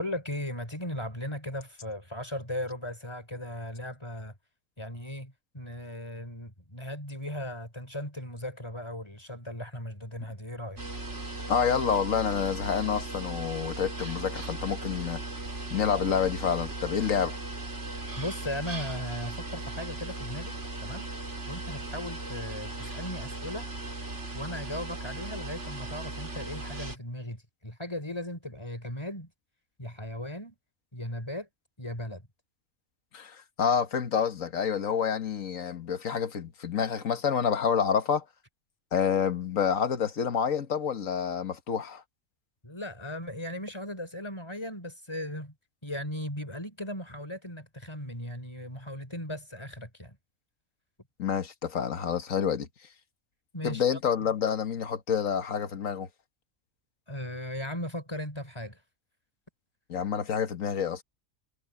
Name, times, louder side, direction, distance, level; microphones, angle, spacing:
voice 1, 0.0-4.3 4.8-10.8 18.2-21.1 21.5-23.7 24.3-29.3 29.8-30.6 30.9-31.5 31.8-32.2 42.6-45.5 45.8-50.2 53.5-54.0 57.1-58.8, left 1 dB, 20° left, 4.7 m, -37 dB
sound 1, 10.8-27.0, right 2 dB, 60° right, 5.3 m, -37 dB
voice 2, 11.5-15.2 15.7-17.4 33.1-38.2 38.9-42.0 51.2-52.7 53.6-56.1 59.9-61.0, left 7 dB, 80° left, 1.8 m, -28 dB
omnidirectional pair, 1.4 m